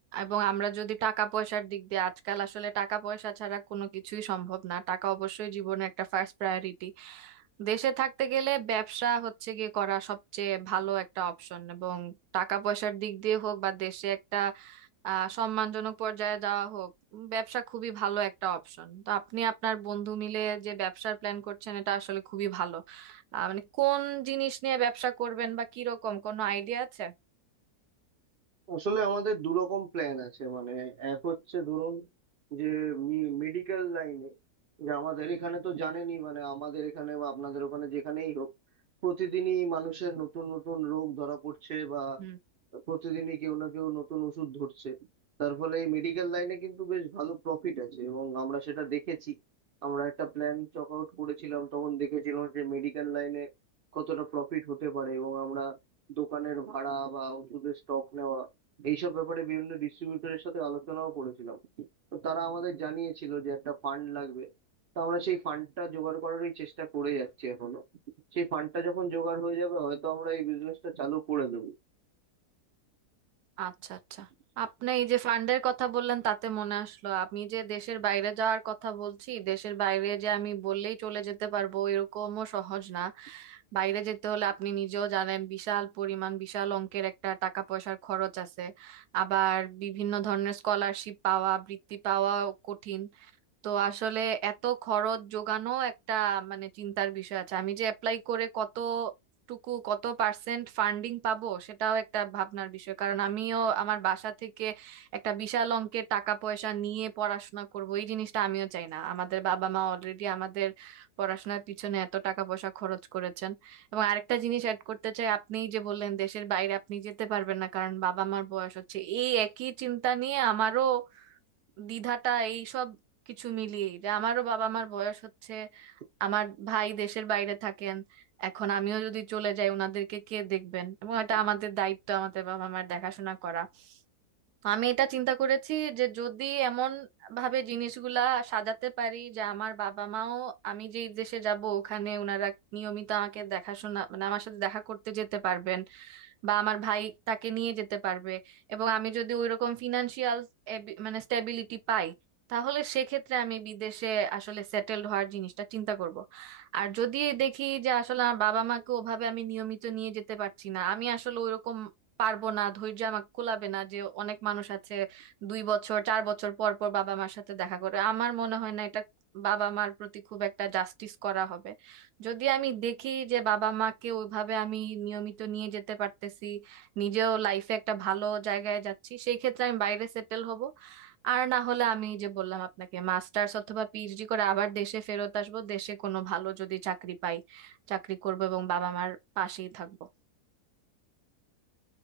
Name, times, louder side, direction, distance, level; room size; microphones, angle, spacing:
voice 1, 0.0-27.1 42.2-42.4 73.6-74.3 74.6-93.1 93.6-99.1 99.5-121.3 121.8-123.0 123.3-125.9 126.2-128.1 128.4-133.7 134.6-152.1 152.5-161.9 162.2-169.0 169.3-190.0, right 10 dB, 80° right, 1.1 m, -31 dB
voice 2, 28.7-32.1 32.5-34.3 34.8-38.5 39.0-42.3 42.7-45.0 45.4-49.4 49.8-53.5 53.9-55.8 56.1-58.5 58.8-61.9 62.1-64.5 65.0-67.8 68.3-71.8, right 7 dB, 50° right, 0.6 m, -33 dB
3.4 x 2.8 x 2.3 m
omnidirectional pair, 1.7 m